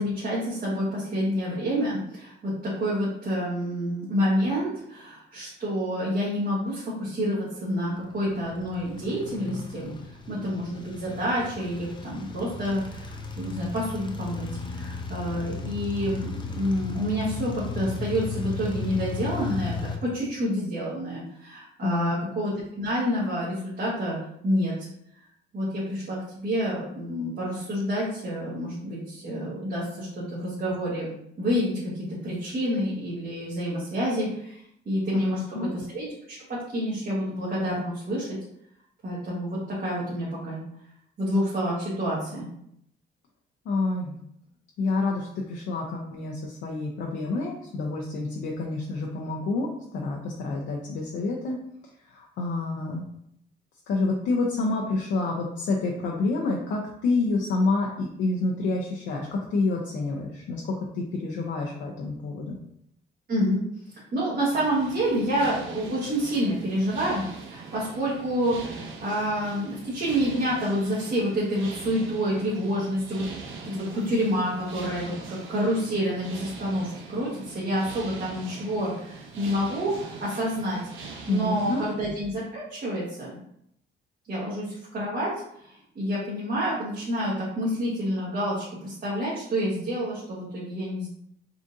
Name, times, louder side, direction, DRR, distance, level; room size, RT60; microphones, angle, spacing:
voice 1, 0.0-24.2 24.4-24.7 25.5-31.1 31.4-34.6 34.8-38.3 39.0-40.6 41.2-42.5 63.3-63.6 64.1-73.2 73.6-83.4 84.3-85.3 85.6-91.1, equal, 50° right, -8 dB, 1.2 m, -28 dB
sound 1, 8.0-20.0, left 5 dB, 25° left, 0.5 m, -36 dB
voice 2, 21.8-22.1 35.2-35.7 43.7-44.2 44.8-51.6 52.1-53.0 53.9-62.6 81.3-81.8, left 3 dB, 70° left, 0 dB, 0.5 m, -28 dB
sound 2, 64.5-81.9, right 4 dB, 85° right, 0.6 m, -42 dB
3.7 x 2.4 x 2.6 m, 0.73 s
cardioid pair, 90°, 20 cm